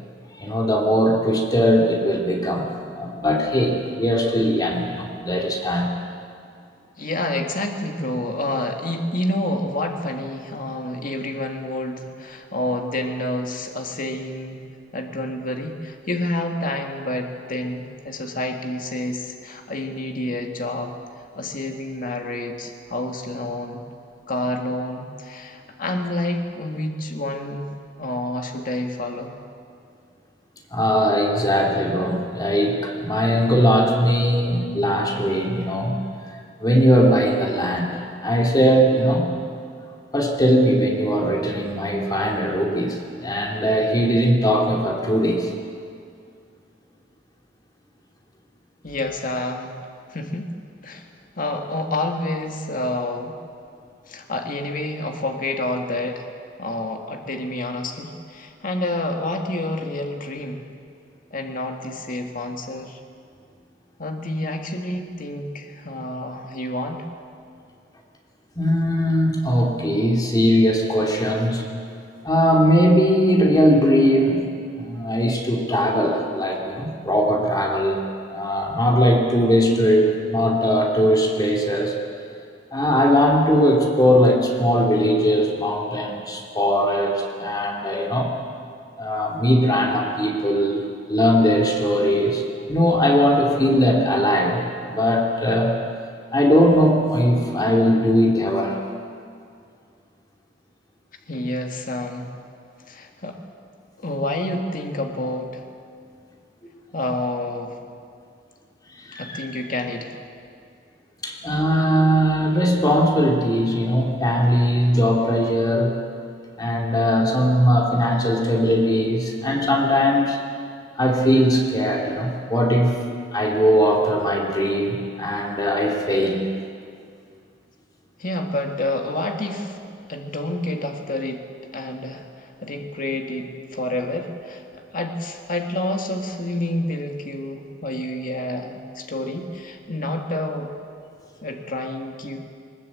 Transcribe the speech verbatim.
you know, the more twisted it will become. Uh, but hey, we are still young, you know, there is time. Yeah, exactly, bro. Uh, you, you know what funny? Um, everyone would uh, then uh, s- uh, saying, uh, "Don't worry, you have time." But then a society says, uh, "You need a job, a saving marriage, house loan, car loan." I'm like, which one uh, should I follow? Ah, exactly, bro. Like my uncle asked me last week, you know, when you are buying a land. I said, you know, first tell me when you are returning my five hundred rupees. And uh, he didn't talk me for two days. Yes, um, uh, uh, always. Uh, Uh, anyway, uh, forget all that. Uh, uh, tell me honestly. And uh, what your real dream? And not the safe answer. Uh, the actually think uh, you want? Hmm, okay, serious questions. Uh, maybe real dream uh, is to travel, like, you know, proper travel, uh, not like two days trip, not uh, tourist places. Uh, I want to explore like small villages, mountains, forest, and uh, you know, uh, meet random people, learn their stories. You know, I want to feel that alive, but uh, I don't know if I will do it ever. Yes. Um. uh, why you think about? Uh, I think you can it. Uh, responsibilities, you know, family, job pressure, and uh, some uh, financial stabilities. And sometimes I feel scared, you know, what if I go after my dream and uh, I fail? Yeah, but uh, what if uh, don't get after it and uh, regret it forever? At at loss of swimming will give uh, you a story, not a, a trying give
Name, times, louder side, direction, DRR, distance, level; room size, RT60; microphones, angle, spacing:
voice 1, 0.3-2.7 2.9-5.9 30.7-35.9 36.6-39.3 40.1-45.5 68.5-71.6 72.2-74.4 74.8-78.0 78.3-81.9 82.7-88.3 89.0-90.8 91.1-92.4 92.7-95.7 96.3-98.8 109.0-109.4 111.2-116.0 116.6-120.4 121.0-123.0 123.3-126.4, equal, 20° left, 0 dB, 2.8 m, -19 dB
voice 2, 7.0-14.6 14.9-20.9 21.4-23.8 24.3-27.7 28.0-29.4 48.8-49.8 50.1-50.5 50.8-51.0 51.4-53.4 54.1-56.3 56.6-60.7 61.3-63.0 64.0-67.1 101.3-102.3 102.9-103.4 104.0-105.6 106.9-107.8 109.2-110.2 128.2-129.8 130.1-131.4 131.7-134.6 134.9-140.7 141.4-142.4, left 1 dB, 50° left, 3 dB, 1.9 m, -28 dB
21.0 x 19.5 x 8.5 m, 2.3 s
head